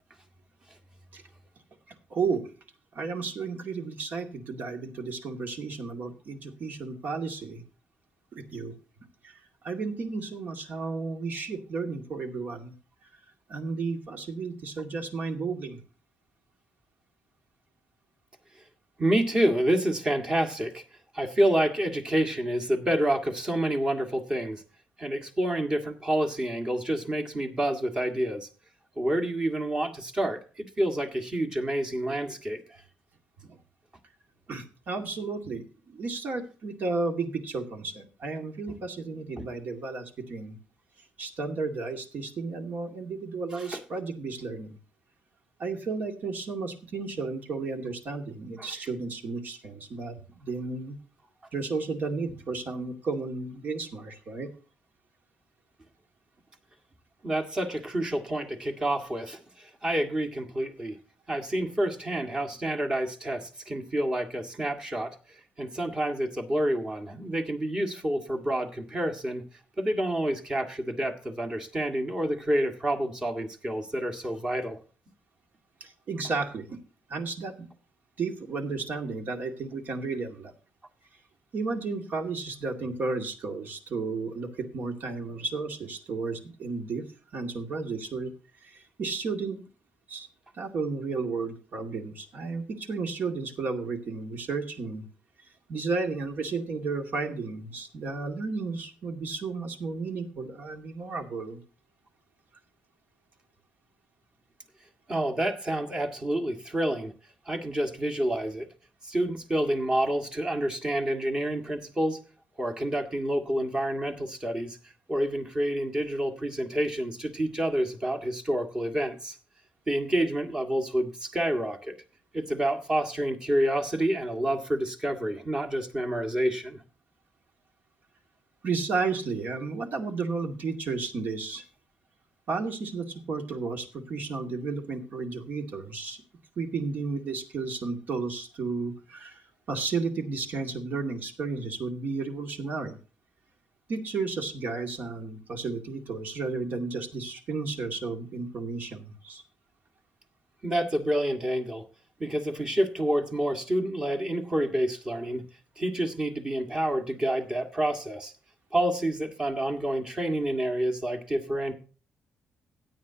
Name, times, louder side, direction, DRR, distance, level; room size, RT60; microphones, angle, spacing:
voice 1, 2.1-2.5 2.9-7.6 8.3-8.7 9.2-9.3 9.6-12.7 13.5-15.8 33.4-33.6 34.5-40.6 41.2-44.8 45.6-51.0 51.5-54.5 75.8-76.8 77.1-77.7 78.2-80.5 81.5-87.1 87.3-88.3 88.6-89.6 90.1-90.3 90.6-95.0 95.7-101.6 128.6-131.6 132.5-136.2 136.6-139.4 139.7-143.0 143.9-149.4, right 4 dB, 50° right, 4 dB, 2.3 m, -33 dB
voice 2, 19.0-20.8 21.1-24.6 25.0-28.5 29.0-32.6 38.7-38.8 39.4-39.5 43.5-43.8 48.6-48.9 57.2-61.0 61.3-65.2 65.6-69.4 69.8-74.8 76.2-76.3 105.1-107.1 107.5-108.7 109.0-112.2 112.6-114.8 115.1-119.4 119.9-121.9 122.3-126.8 150.6-151.8 152.2-155.4 155.8-158.3 158.7-161.7, right 1 dB, 20° right, 5 dB, 1.8 m, -28 dB
16.5 x 9.6 x 2.8 m, 0.37 s
cardioid pair, 165°, 4 cm